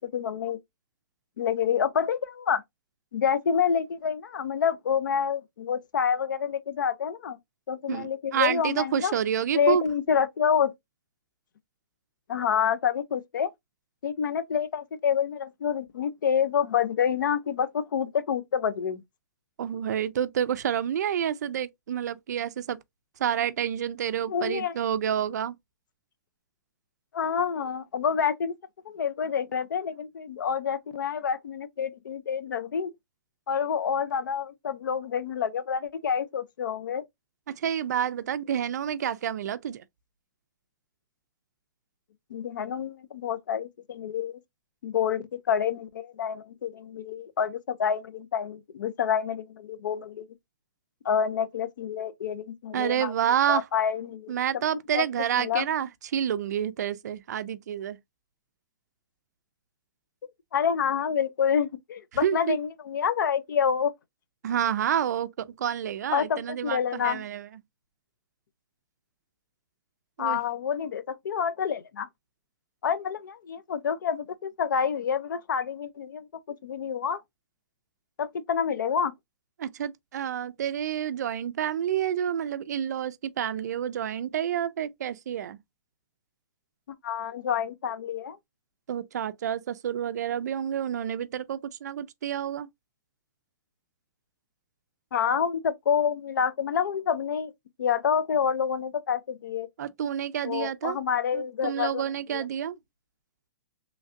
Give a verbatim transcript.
तो फिर मम्मी लेके गई और पता है क्या हुआ, जैसे मैं लेके गई ना, मतलब वो मैं वो चाय वगैरह लेके जाते हैं ना, तो फिर मैं लेके गई और आंटी तो मैंने खुश ना हो रही होगी प्लेट खूब। नीचे रखा और हाँ, सभी खुश थे। ठीक, मैंने प्लेट ऐसे टेबल में रखी और इतनी तेज वो बज गई ना कि बस वो टूटते टूटते बज गई। ओह भाई, तो तेरे को शर्म नहीं आई ऐसे देख, मतलब कि ऐसे सब सारा अटेंशन तेरे ऊपर ही नहीं, हो गया होगा। हाँ हाँ, और वो वैसे भी सब तो मेरे को ही देख रहे थे, लेकिन फिर और जैसे मैं आई वैसे मैंने प्लेट इतनी तेज रख दी और वो और ज्यादा सब लोग देखने लगे, पता नहीं क्या ही सोच रहे होंगे। अच्छा ये बात बता, गहनों में क्या क्या मिला तुझे? गहनों में तो बहुत सारी चीजें मिली, गोल्ड के कड़े मिले, डायमंड की रिंग मिली, और जो सगाई में रिंग पहनी, सगाई में रिंग मिली वो मिली, नेकलेस मिले, इयररिंग्स मिले, अरे हाथों का वाह, पायल मिली, मैं तो सब अब तेरे बहुत घर कुछ आके मिला। ना छीन लूंगी तेरे से आधी चीजें। अरे हाँ हाँ बिल्कुल। बस मैं देंगी दूंगी हाँ, सगाई की है वो। हाँ हाँ, वो क- कौन लेगा, और सब इतना कुछ ले दिमाग तो लेना। है मेरे में। वो हाँ वो नहीं दे सकती, और तो ले लेना। और मतलब यार ये सोचो कि अभी तो सिर्फ सगाई हुई है, अभी तो शादी भी नहीं हुई, अभी तो कुछ भी नहीं हुआ, तब कितना मिलेगा। अच्छा, अ, तेरे जॉइंट फैमिली है, जो मतलब इन लॉज की फैमिली है वो जॉइंट है या फिर कैसी है? हाँ जॉइंट फैमिली है। तो चाचा ससुर वगैरह भी होंगे, उन्होंने भी तेरे को कुछ ना कुछ दिया होगा। हाँ उन सबको मिला के मतलब उन सबने ही किया था, और फिर और लोगों ने तो पैसे दिए। और तूने क्या तो दिया था? और हमारे घर तुम वालों लोगों ने ने क्या दिए। दिया?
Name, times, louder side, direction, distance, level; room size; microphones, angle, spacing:
voice 1, 0.0-0.6 1.4-2.6 3.1-7.4 7.7-9.1 9.5-10.7 12.3-13.5 14.0-19.0 24.3-24.7 27.1-28.6 28.8-32.9 33.5-37.0 42.3-44.4 44.8-50.3 51.0-53.1 53.5-54.6 54.9-55.1 55.4-55.7 60.5-63.9 66.1-67.3 70.2-72.1 72.8-76.3 76.6-77.2 78.2-79.1 86.9-88.4 95.1-97.5 97.8-99.7 100.4-102.0 102.3-102.4, left 7 dB, 75° left, 0.5 m, -28 dB
voice 2, 7.9-9.8 19.6-22.8 23.2-25.5 37.6-39.8 52.7-53.6 54.3-58.0 62.2-62.6 64.4-65.3 65.6-67.5 70.2-70.4 79.6-85.6 88.9-92.7 99.8-101.0 101.3-102.8, right 9 dB, 60° right, 0.4 m, -29 dB
3.1 x 2.5 x 2.4 m
hypercardioid pair, 170°, 10 cm